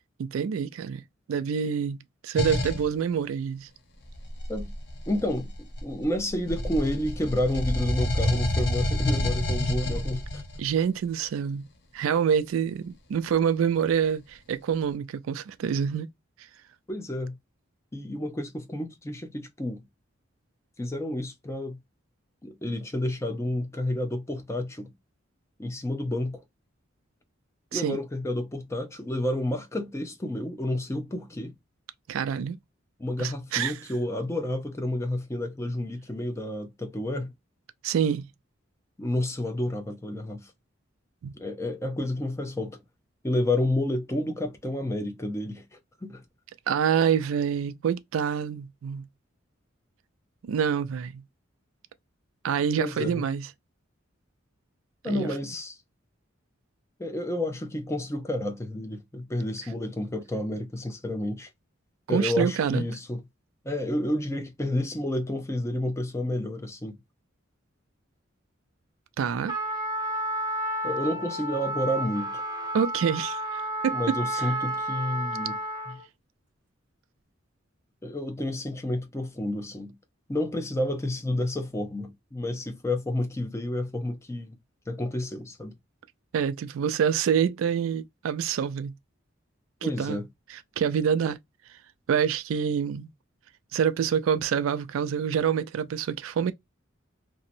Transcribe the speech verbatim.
Entendi, cara. Deve. Você deve ter boas memórias disso. Ah, então, nessa ida com ele, quebraram o vidro do meu carro, não foi uma memória tão boa, não. Gente do céu. Realmente não foi uma memória econômica, com certeza, né? Pois é. E uma coisa que eu fico muito triste é que, tipo, fizeram isso pra. Ele tinha deixado um carregador portátil em cima do banco. Levaram um Sim. carregador portátil, levaram um marca-texto meu, eu não sei o porquê. Caralho. Uma garrafinha que eu adorava, que era uma garrafinha daquela de um litro e meio da Tupperware. Sim. Nossa, eu adorava aquela garrafa. É, é, é a coisa que me faz falta. E levaram um moletom do Capitão América dele. Ai, velho. Coitado. Não, velho. Aí já Pois foi é. demais. Ah, Aí não, já foi. mas eu, eu acho que construiu o caráter dele. Eu perder esse moletom do Capitão América, sinceramente. Eu, eu Construiu o acho que caráter. isso. É, eu, eu diria que perder esse moletom fez dele uma pessoa melhor, assim. Tá. Eu eu não consigo elaborar muito, Ok. mas eu sinto que eu tenho esse sentimento profundo, assim. Não precisava ter sido dessa forma, mas se foi a forma que veio, é a forma que, que aconteceu, sabe? É, tipo, você aceita e absolve. Que Pois tá. é. Que a vida dá. Eu acho que. Você era a pessoa que eu observava o caso, eu geralmente era a pessoa que fome.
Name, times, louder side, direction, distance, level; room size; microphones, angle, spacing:
voice 1, 0.2-1.0 1.3-3.7 10.6-11.6 11.9-16.1 27.7-28.0 32.1-32.6 33.2-33.7 37.8-38.3 41.2-41.3 46.7-49.1 50.4-51.2 52.4-53.5 55.0-55.3 62.1-62.8 69.2-69.5 72.7-73.4 73.8-74.0 86.3-88.9 89.8-90.2 90.5-91.4 92.1-93.1 93.7-96.5, right 7 dB, 85° right, 0.3 m, -26 dB
sound 1, 2.4-2.8 4.1-6.0 6.5-10.6, left 1 dB, 55° left, 0.6 m, -28 dB
voice 2, 5.1-5.5 5.8-10.4 16.9-17.4 17.9-19.8 20.8-21.8 22.4-24.9 25.6-26.4 27.7-31.5 33.0-37.3 39.0-40.5 41.4-42.8 43.2-45.6 46.0-46.2 52.8-53.2 55.0-55.8 57.0-61.5 62.1-63.2 63.6-67.0 70.8-72.4 73.9-75.6 75.9-76.0 78.0-79.9 80.3-84.6 84.9-85.7 89.8-90.2, left 1 dB, 15° left, 0.5 m, -30 dB
Trumpet, 69.5-76.0, right 1 dB, 20° right, 0.7 m, -31 dB
2.6 x 2.0 x 2.5 m
head